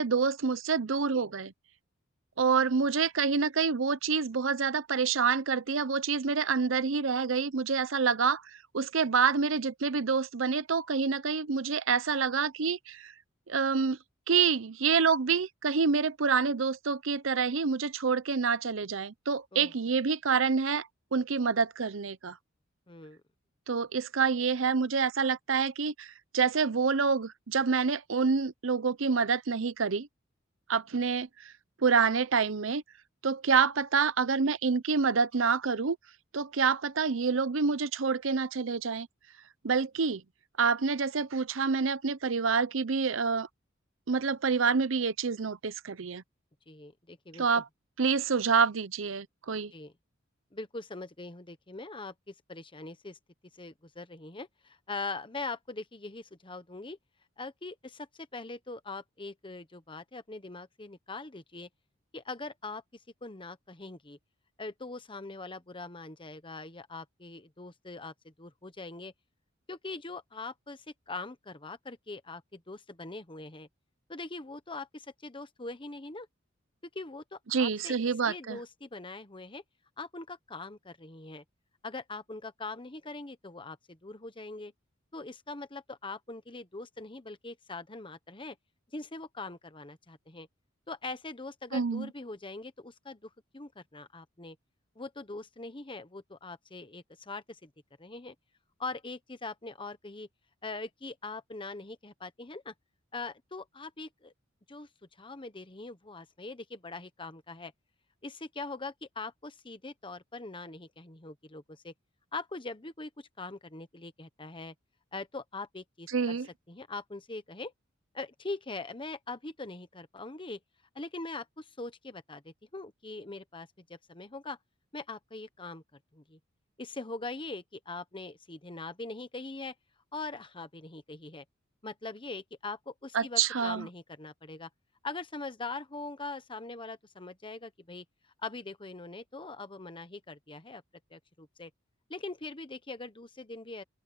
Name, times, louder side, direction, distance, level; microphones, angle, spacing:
voice 1, 0.0-1.5 2.4-8.4 8.7-13.1 13.5-14.0 14.3-22.4 23.7-30.1 30.7-31.5 31.8-32.8 33.2-36.0 36.3-39.1 39.6-40.2 40.6-43.5 44.1-46.2 47.4-47.7 48.0-49.7 77.5-78.6 91.7-92.1 116.1-116.5 133.1-133.9, right 5 dB, 75° right, 0.7 m, -27 dB
voice 2, 22.9-23.2 46.7-47.5 49.7-49.9 50.5-53.2 53.5-57.0 57.4-61.7 62.1-62.8 63.2-64.2 64.6-69.1 69.7-73.7 74.1-76.3 76.9-77.9 78.3-79.6 80.0-81.4 81.8-84.7 85.1-88.6 88.9-90.5 90.9-94.6 94.9-97.7 98.0-98.3 98.8-100.3 100.6-102.7 103.1-104.3 104.7-104.9 105.2-107.7 108.2-111.9 112.3-114.7 115.1-116.4 116.7-117.7 118.1-120.6 120.9-124.6 124.9-125.8 126.1-126.4 126.8-129.7 130.1-131.4 131.8-134.7 135.0-138.0 138.4-140.8 141.1-141.7 142.1-143.8, left 3 dB, 25° left, 1.2 m, -42 dB
head